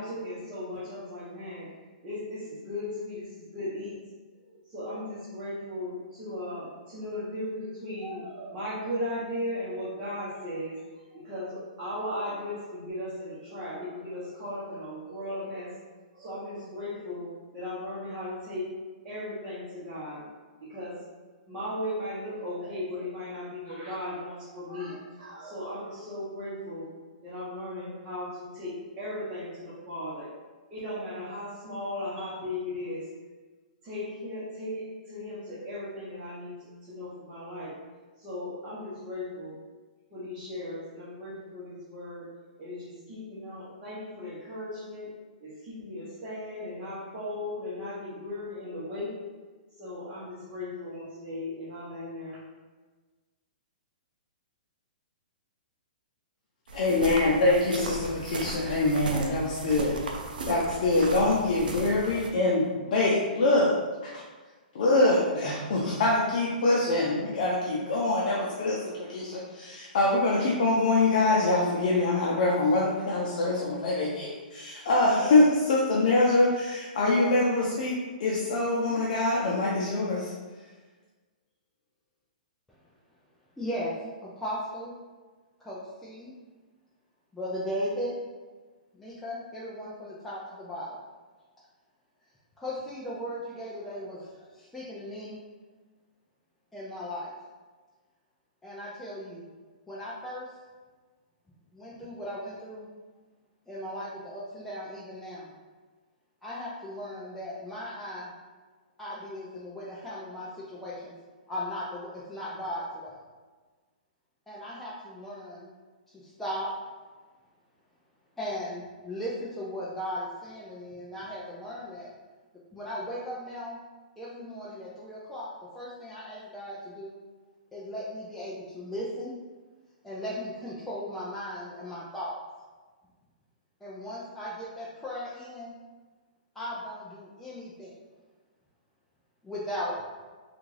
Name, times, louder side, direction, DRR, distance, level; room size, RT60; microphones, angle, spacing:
voice 1, 0.0-4.0 4.4-10.8 11.1-15.8 16.1-18.7 19.0-20.3 20.6-21.0 21.5-26.9 27.2-30.3 30.7-33.1 33.8-36.5 36.8-37.8 38.2-39.6 40.1-42.3 42.6-45.1 45.4-49.2 49.8-52.4, left 1 dB, 20° right, -12 dB, 1.1 m, -37 dB
voice 2, 56.7-60.0 60.5-64.2 64.7-80.3, left 2 dB, 55° left, -5 dB, 0.6 m, -24 dB
sound 1, 56.7-62.3, right 2 dB, 90° right, 0.5 m, -37 dB
voice 3, 83.6-83.9 84.2-84.9 85.6-86.3 87.3-88.1 88.9-91.0 92.6-95.4 96.7-97.3 98.6-99.5 99.9-100.5 101.7-102.9 103.7-105.5 106.4-108.3 109.0-111.1 111.5-113.1 114.5-115.7 116.1-116.7 118.4-122.1 122.7-123.8 124.2-127.2 127.7-129.4 130.0-132.4 133.8-135.7 136.6-137.9 139.4-139.9, equal, 5° left, -8 dB, 0.4 m, -37 dB
3.4 x 2.5 x 3.2 m, 1.3 s
hypercardioid pair, 155°, 5 cm